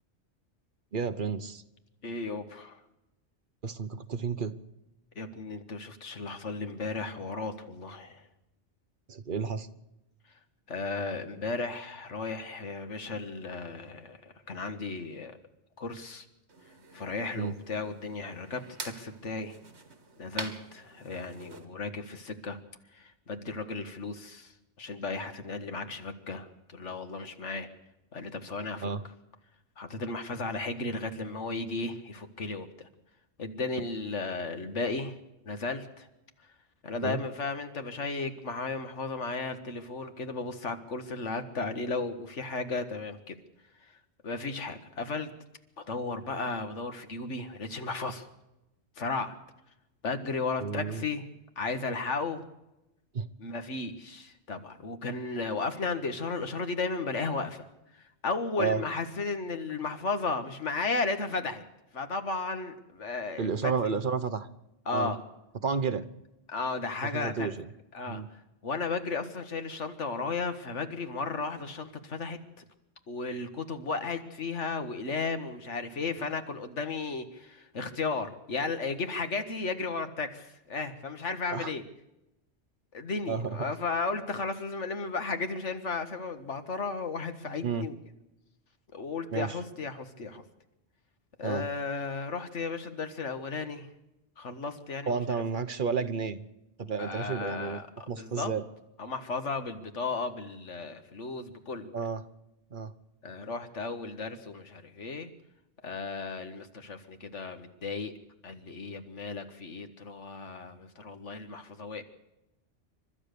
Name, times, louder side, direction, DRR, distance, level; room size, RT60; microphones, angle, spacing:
voice 1, 0.9-1.6 3.6-4.5 9.1-9.7 17.4-17.5 28.8-29.0 37.0-37.2 50.6-51.0 53.1-53.3 58.6-58.8 63.4-64.5 64.9-65.1 65.6-66.0 67.0-67.7 68.1-68.3 81.5-81.7 83.3-83.7 87.6-87.9 89.3-89.6 91.4-91.7 95.1-96.4 96.8-98.6 101.9-102.2 102.7-102.9, right 5 dB, 45° right, 11 dB, 1.1 m, -31 dB
voice 2, 2.0-2.8 5.2-8.3 10.7-15.4 15.8-16.3 16.9-19.6 20.2-22.6 22.9-24.5 24.8-27.7 28.1-28.9 29.8-32.9 33.4-35.2 35.5-36.1 36.8-43.4 44.2-45.3 45.9-48.3 49.0-49.4 50.0-51.3 51.6-52.4 53.4-57.7 58.2-61.6 61.9-63.7 64.9-65.2 66.5-67.6 67.9-72.4 73.1-81.8 82.9-87.9 88.9-90.4 91.4-93.9 94.4-95.2 97.0-98.5 99.0-101.9 103.2-105.3 105.8-108.1 108.4-112.0, left 4 dB, 90° left, 8 dB, 2.0 m, -34 dB
sound 1, 16.5-21.6, right 3 dB, 70° right, 2.4 m, -45 dB
30.0 x 13.0 x 6.8 m, 0.93 s
omnidirectional pair, 1.2 m